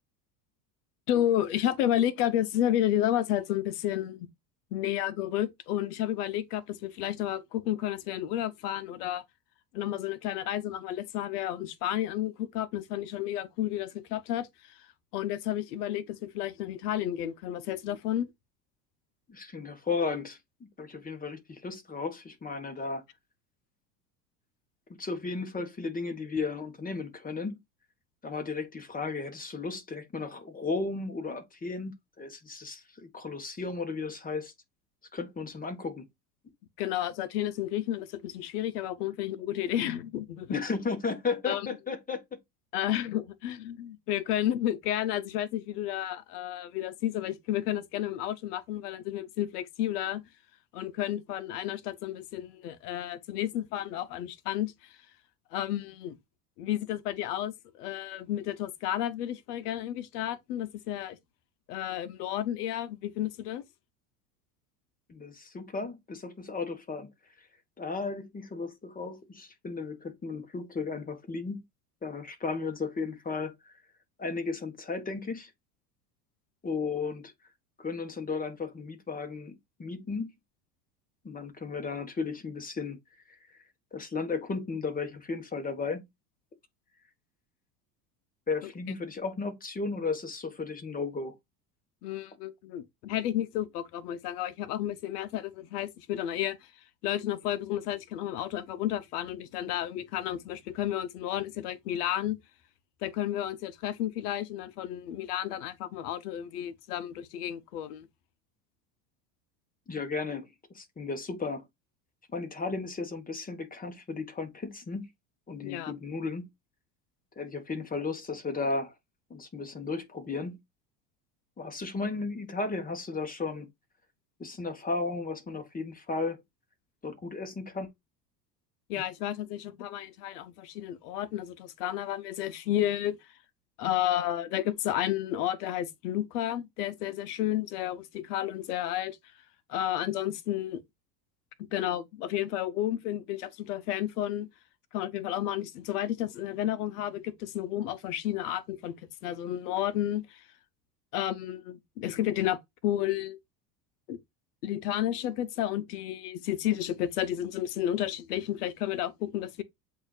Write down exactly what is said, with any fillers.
Du, ich habe mir überlegt gehabt, jetzt ist ja wieder die Sommerzeit so ein bisschen näher gerückt und ich habe überlegt gehabt, dass wir vielleicht noch mal gucken können, dass wir in Urlaub fahren oder noch mal so eine kleine Reise machen, weil letztes Mal haben wir ja uns Spanien angeguckt gehabt und das fand ich schon mega cool, wie das geklappt hat. Und jetzt habe ich überlegt, dass wir vielleicht nach Italien gehen können. Was hältst du davon? Das klingt hervorragend. Da habe ich auf jeden Fall richtig Lust drauf. Ich meine, da gibt es auf jeden Fall viele Dinge, die wir unternehmen können. Da war direkt die Frage, hättest du Lust direkt mal nach Rom oder Athen? Da ist ja dieses Kolosseum oder wie das heißt. Das könnten wir uns mal angucken. Genau, also Athen ist in Griechenland, das wird ein bisschen schwierig, aber Rom finde ich eine gute Idee. Ähm, Äh, wir können gerne, also ich weiß nicht, wie du da, äh, wie das siehst, aber ich, wir können das gerne mit dem Auto machen, weil dann sind wir ein bisschen flexibler und können von einer Stadt so ein bisschen äh, zur nächsten fahren, auch an den Strand. Ähm, Wie sieht das bei dir aus? Äh, mit der Toskana würde ich voll gerne irgendwie starten. Das ist ja äh, im Norden eher. Wie findest du das? Das ist super, bis auf das Autofahren. Da hätte ich nicht so Lust drauf. Ich finde, wir könnten mit dem Flugzeug einfach fliegen. Da sparen wir uns auf jeden Fall einiges an Zeit, denke ich. Und können uns dann dort einfach einen Mietwagen mieten. Und dann können wir da natürlich ein bisschen das Land erkunden. Da wäre ich auf jeden Fall dabei. Wäre Fliegen Okay. für dich auch eine Option oder ist es so für dich ein No-Go? Mm, Hätte ich nicht so Bock drauf, muss ich sagen. Aber ich habe auch ein bisschen mehr Zeit. Das heißt, ich würde dann eher Leute noch vorher besuchen. Das heißt, ich kann auch mit dem Auto einfach runterfahren und ich dann da irgendwie kann. Und zum Beispiel können wir uns im Norden, ist ja direkt Milan. Da können wir uns ja treffen vielleicht und dann von Milan dann einfach mit dem Auto irgendwie zusammen durch die Gegend kurven. Ja, gerne. Das klingt ja super. Ich meine, Italien ist ja so ein bisschen bekannt für die tollen Pizzen und die Ja. guten Nudeln. Da hätte ich auf jeden Fall Lust, dass wir da uns ein bisschen durchprobieren. Warst du schon mal in Italien? Hast du da schon ein bisschen Erfahrung, was man auf jeden Fall dort gut essen kann? Ja, ich war tatsächlich schon ein paar Mal in Italien, auch in verschiedenen Orten. Also Toskana waren wir sehr viel. Äh, da gibt es so einen Ort, der heißt Lucca. Der ist sehr, sehr schön, sehr rustikal und sehr alt. Äh, ansonsten, genau, auf jeden Fall Rom find, bin ich absoluter Fan von. Das kann man auf jeden Fall auch machen. Ich, soweit ich das in Erinnerung habe, gibt es in Rom auch verschiedene Arten von Pizzen. Also im Norden, ähm, es gibt ja die Napol litanische Pizza und die sizilische Pizza, die sind so ein bisschen unterschiedlich und vielleicht können wir da auch gucken, dass wir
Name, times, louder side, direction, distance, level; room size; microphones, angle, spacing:
voice 1, 1.1-4.3 4.7-9.2 9.7-14.5 15.1-18.3 36.8-40.6 41.5-41.7 42.7-50.2 50.7-54.7 55.5-56.2 56.6-61.2 61.7-63.6 92.0-96.6 97.0-102.4 103.0-108.1 115.6-115.9 128.9-133.2 133.8-139.2 139.7-140.8 141.7-144.5 144.9-148.9 149.2-150.4 151.1-153.4 154.1-154.2 154.6-159.6, left 12 dB, 75° left, 0.8 m, -31 dB
voice 2, 19.3-23.0 25.0-27.6 28.2-31.9 32.2-34.5 35.1-36.0 40.5-42.4 65.1-67.1 67.4-67.5 67.8-71.6 72.0-73.7 74.2-75.5 76.6-77.3 77.8-80.3 81.2-83.0 83.3-83.6 83.9-86.1 88.5-91.4 109.9-111.7 112.3-115.1 115.5-116.5 117.4-118.9 119.3-120.6 121.6-123.7 124.4-126.4 127.0-127.9, left 4 dB, 20° left, 1.3 m, -34 dB
8.0 x 2.7 x 2.3 m
hypercardioid pair, 90°, 47 cm